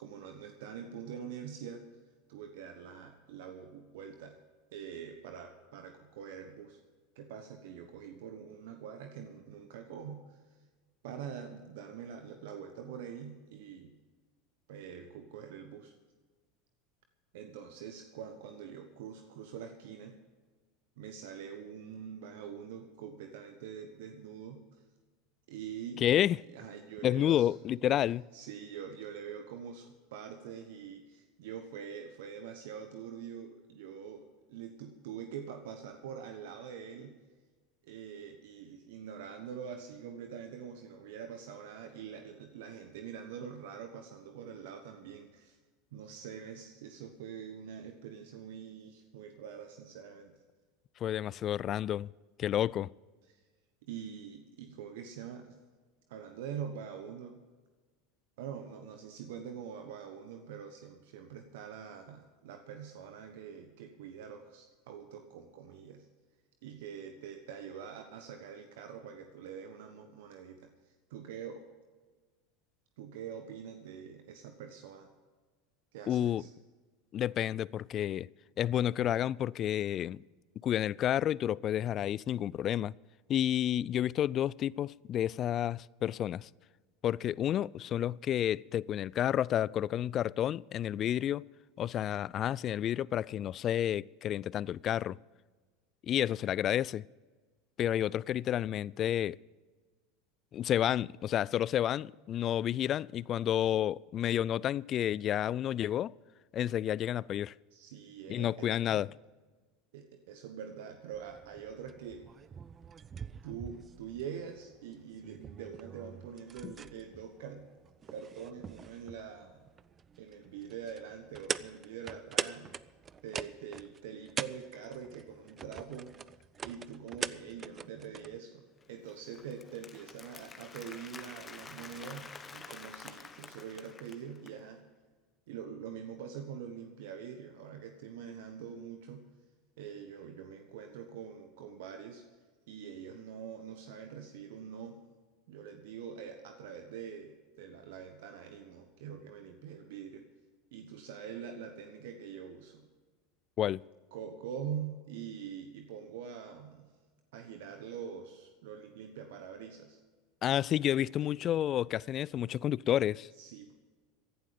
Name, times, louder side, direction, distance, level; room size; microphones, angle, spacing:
voice 1, 0.0-1.8 2.3-4.4 4.7-6.8 7.1-10.4 11.0-14.0 14.7-15.9 17.3-20.2 21.0-24.8 25.5-26.0 26.5-27.5 27.8-28.0 28.3-37.1 37.8-45.6 45.9-50.4 53.3-53.4 53.8-55.6 56.1-57.4 58.4-66.1 66.6-71.7 73.0-75.1 75.9-76.5 107.7-109.0 109.9-112.2 113.4-117.6 118.1-119.6 120.2-122.8 123.2-126.3 126.6-134.8 135.5-139.3 139.8-142.2 142.7-145.0 145.5-150.3 150.7-152.9 154.1-156.9 157.3-160.0 161.1-161.3 163.4-163.7, right 8 dB, 70° right, 1.1 m, -44 dB
voice 2, 26.0-26.4 27.0-28.2 51.0-52.1 52.4-52.9 76.1-76.4 77.1-78.3 78.6-80.2 80.6-82.9 83.3-86.5 87.0-91.5 91.8-95.2 96.1-97.0 97.8-99.4 100.5-106.1 106.5-107.5 108.3-109.1 116.6-116.7 153.6-153.8 160.4-163.3, left 11 dB, 40° left, 0.3 m, -30 dB
sound 1, 111.1-128.4, right 7 dB, 30° right, 0.5 m, -44 dB
Applause, 128.8-134.6, left 4 dB, 25° left, 1.2 m, -49 dB
16.5 x 11.5 x 5.1 m
hypercardioid pair, 85°, 0 cm